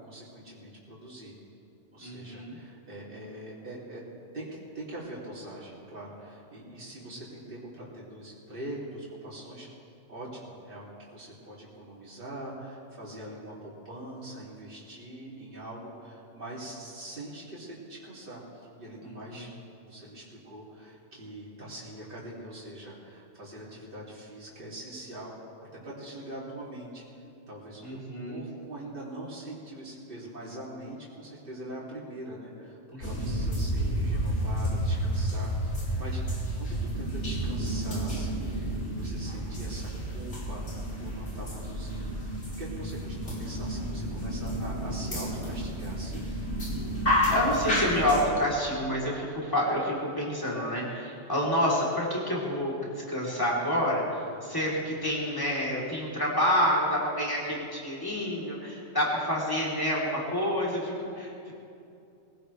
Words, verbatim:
consequentemente produzir. Ou seja, Uhum. eh eh eh eh, tem que tem que haver a dosagem, claro. E e se você tem tempo para ter dois empregos, duas ocupações, ótimo, é algo que você pode economizar, fazer ali uma poupança, investir em algo, mas sem esquecer de descansar. E além do mais, Uhum. você me explicou que está sem ir à academia, ou seja, fazer atividade física é essencial, até para desligar a tua mente. Talvez o teu Uhum. corpo ainda não sentiu esse peso, mas a mente com certeza ela é a primeira, né, porque ela precisa ser renovada, descansar. Mas quando tu tenta descansar, assim, e você sentir essa culpa por não estar produzindo, o que é que você costuma pensar, assim? Você começa a a se autocastigar, assim? Eu não sei se eu me autocastigo, mas eu fico fa eu fico pensando, né, falo: "Nossa, por que que eu vou descansar agora, sendo que tem, né, eu tenho trabalho, dá pra ganhar aquele dinheirinho, dá pra fazer, né, alguma coisa", eu fico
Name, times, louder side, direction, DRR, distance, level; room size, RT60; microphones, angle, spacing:
voice 1, 0.0-1.3 1.9-4.0 4.3-4.5 4.7-9.7 10.1-18.4 18.8-19.5 19.8-25.3 25.6-27.0 27.5-46.3 54.2-54.7, right 1 dB, 45° right, -7 dB, 3.3 m, -43 dB
voice 2, 2.0-2.6 6.9-7.1 19.0-19.4 27.8-28.4 32.9-33.4 47.3-54.0 54.4-61.5, equal, 15° left, -5 dB, 3.8 m, -28 dB
sound 1, 33.0-48.3, equal, 80° left, 4.0 m, -30 dB
22.5 x 17.0 x 3.4 m, 2.6 s
omnidirectional pair, 1.3 m